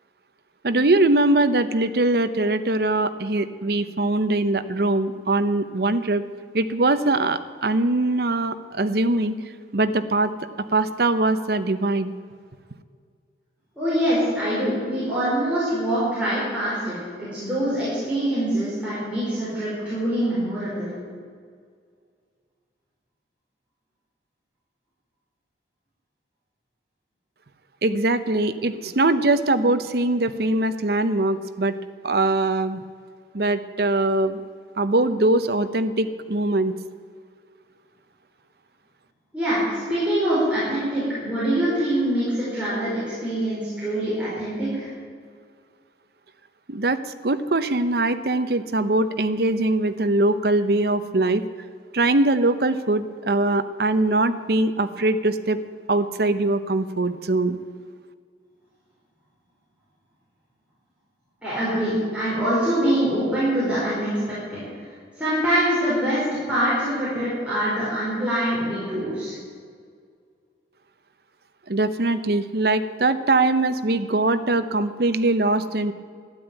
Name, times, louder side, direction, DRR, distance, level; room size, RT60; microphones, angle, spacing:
voice 1, 0.6-6.2 6.5-9.3 9.7-10.3 10.7-12.1 27.8-31.8 32.0-32.8 33.3-34.4 34.8-36.7 46.7-51.4 51.9-55.6 55.9-57.6 71.7-75.9, right 2 dB, 60° right, 11 dB, 0.8 m, -22 dB
voice 2, 13.8-20.9 39.3-44.9 61.4-64.6 65.2-69.3, right 1 dB, 5° right, -11 dB, 5.0 m, -24 dB
12.5 x 10.5 x 9.2 m, 2.1 s
head